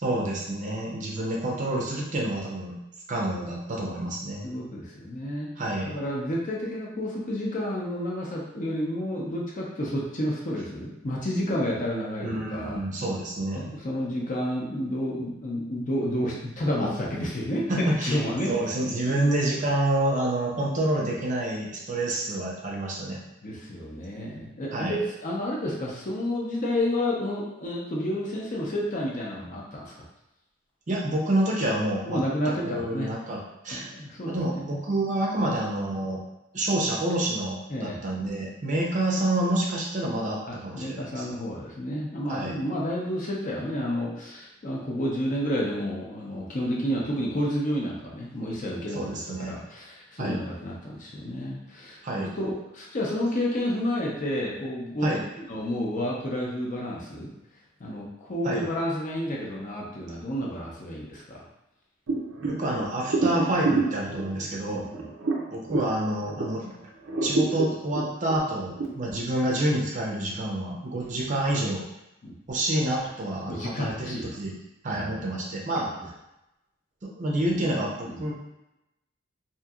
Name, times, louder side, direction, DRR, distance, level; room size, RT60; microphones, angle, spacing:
voice 1, 0.0-2.8 3.1-4.4 5.6-5.9 12.2-13.7 17.7-18.2 18.5-23.2 24.7-25.0 30.9-33.9 34.3-36.2 36.5-41.2 42.3-42.5 48.9-49.6 50.2-50.4 52.0-52.3 55.0-55.2 58.4-58.7 62.4-64.9 65.5-66.7 67.2-71.8 72.5-74.5 74.8-75.9 77.0-78.4, right 1 dB, 40° right, -2 dB, 0.5 m, -28 dB
voice 2, 4.4-5.5 5.9-12.8 13.5-17.7 18.0-18.5 19.1-19.2 23.4-29.9 32.0-33.1 33.7-34.7 37.7-38.0 40.5-57.3 57.8-61.4 64.7-65.1 72.2-72.3 73.5-74.3 74.9-75.0 76.0-76.1 78.1-78.2, equal, 40° left, -3 dB, 0.6 m, -30 dB
sound 1, 62.1-66.7 67.0-68.9, right 3 dB, 90° right, 0.6 m, -28 dB
2.9 x 2.7 x 2.4 m, 0.89 s
head